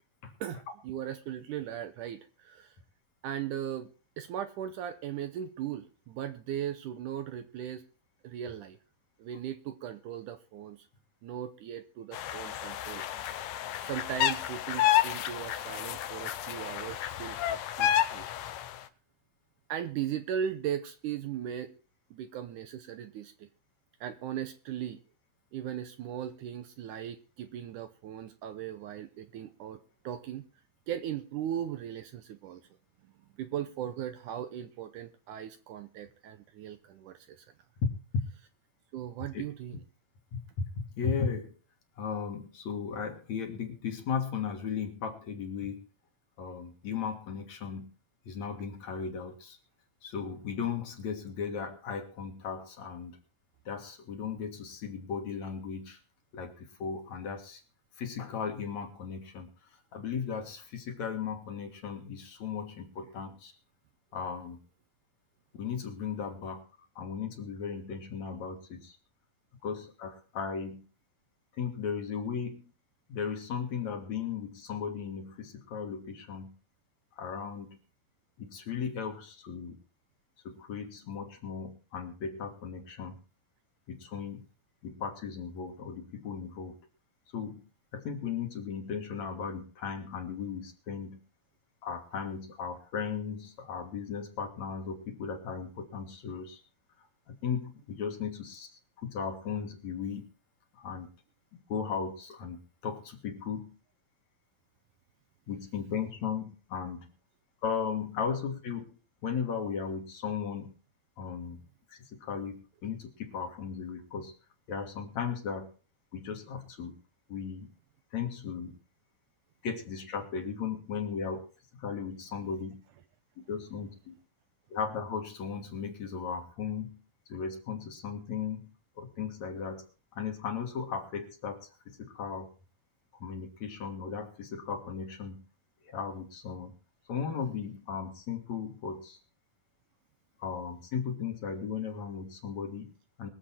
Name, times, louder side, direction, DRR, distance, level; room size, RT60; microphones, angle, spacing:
voice 1, 0.4-2.8 3.2-3.9 4.2-7.8 8.2-8.8 9.2-10.9 11.2-13.4 13.8-18.3 19.7-21.7 22.1-23.5 24.0-25.0 25.5-30.4 30.9-32.6 33.4-37.5 38.9-39.8, right 10 dB, 75° right, 10 dB, 2.1 m, -38 dB
sound 1, 12.1-18.8, left 12 dB, 75° left, 1.6 m, -30 dB
voice 2, 37.8-38.2 39.3-39.5 40.3-41.5 42.0-45.9 46.4-47.9 48.3-49.6 50.0-53.2 53.7-56.0 56.3-57.6 58.0-59.5 59.9-63.5 64.1-64.6 65.5-66.6 67.0-69.0 69.6-70.8 71.5-72.7 73.1-76.5 77.2-77.8 78.4-79.8 80.4-83.2 83.9-84.4 84.8-86.8 87.3-87.7 87.9-91.2 91.8-96.6 97.3-100.3 100.7-101.1 101.7-103.8 105.5-107.1 107.6-109.0 109.2-110.7 111.2-111.6 111.9-114.3 114.7-115.7 116.1-117.0 117.3-117.7 118.1-118.8 119.6-121.5 121.7-122.8 123.4-124.1 124.7-127.0 127.3-129.8 130.1-131.6 131.9-132.5 133.2-135.4 135.9-136.7 137.1-139.2 140.4-143.3, left 6 dB, 55° left, 4 dB, 2.8 m, -36 dB
22.5 x 7.5 x 4.3 m, 0.37 s
omnidirectional pair, 4.2 m